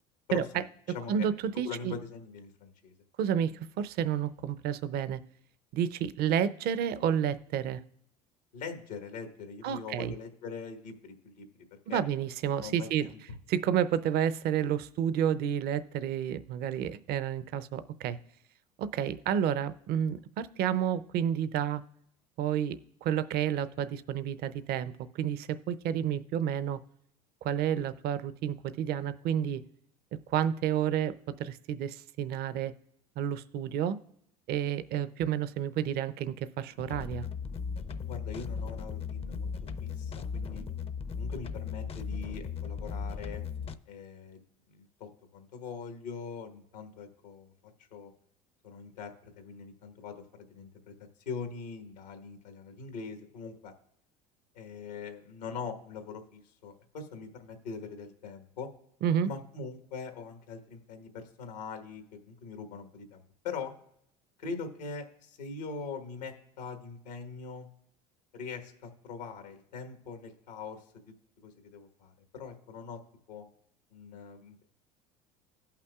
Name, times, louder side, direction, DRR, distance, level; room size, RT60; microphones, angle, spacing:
voice 1, 0.3-1.3 1.5-2.9 8.5-11.5 11.9-12.0 12.6-13.2 25.9-26.0 38.0-39.5 39.8-40.6 41.2-43.4 43.9-48.1 48.6-50.9 51.2-53.7 54.5-58.7 59.2-63.7 64.4-67.7 68.3-70.9 71.4-73.0 73.3-73.4 73.9-74.6, left 5 dB, 85° left, 6 dB, 1.4 m, -42 dB
voice 2, 1.1-1.9 3.2-5.2 5.7-7.8 9.6-10.1 11.9-13.1 13.5-18.2 18.8-21.8 22.4-26.8 27.4-29.6 30.3-31.1 31.4-32.7 33.2-34.0 34.5-37.3 59.0-59.3, right 9 dB, 50° right, 15 dB, 0.6 m, -30 dB
sound 1, 36.7-43.7, left 5 dB, 30° left, 0.5 m, -37 dB
17.0 x 5.8 x 2.4 m, 0.74 s
hypercardioid pair, 80°, 20 cm